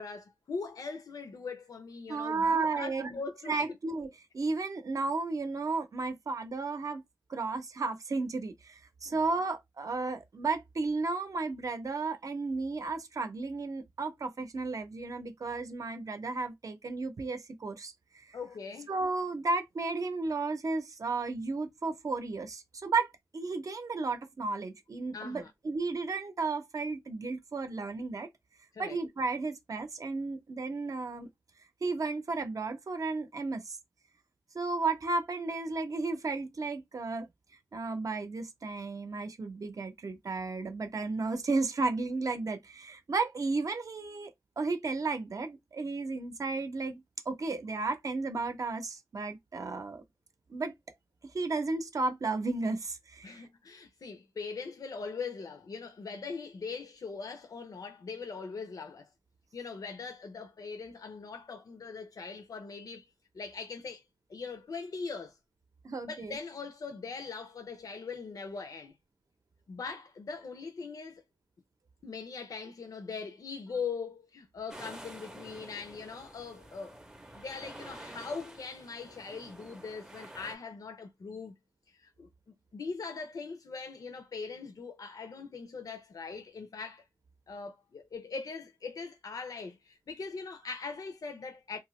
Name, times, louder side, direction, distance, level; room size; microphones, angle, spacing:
voice 1, 0.0-3.8 9.1-9.2 18.3-18.9 25.1-25.5 28.7-29.0 53.2-59.1 59.5-63.1 63.3-64.0 64.3-65.4 66.0-68.9 69.7-71.2 72.0-77.0 77.3-81.5 81.9-82.3 82.7-87.0 87.5-91.8, left 4 dB, 65° left, 0.5 m, -41 dB
voice 2, 2.1-3.2 3.5-7.0 7.3-18.4 18.9-23.1 23.3-28.3 28.8-31.3 31.8-33.8 34.5-37.3 37.7-44.3 44.6-50.0 50.5-50.7 51.3-53.4 65.8-66.4, right 3 dB, 60° right, 0.6 m, -33 dB
sound 1, 74.7-80.5, right 1 dB, 10° right, 0.5 m, -49 dB
2.8 x 2.4 x 3.0 m
wide cardioid pair, 125°, 7 cm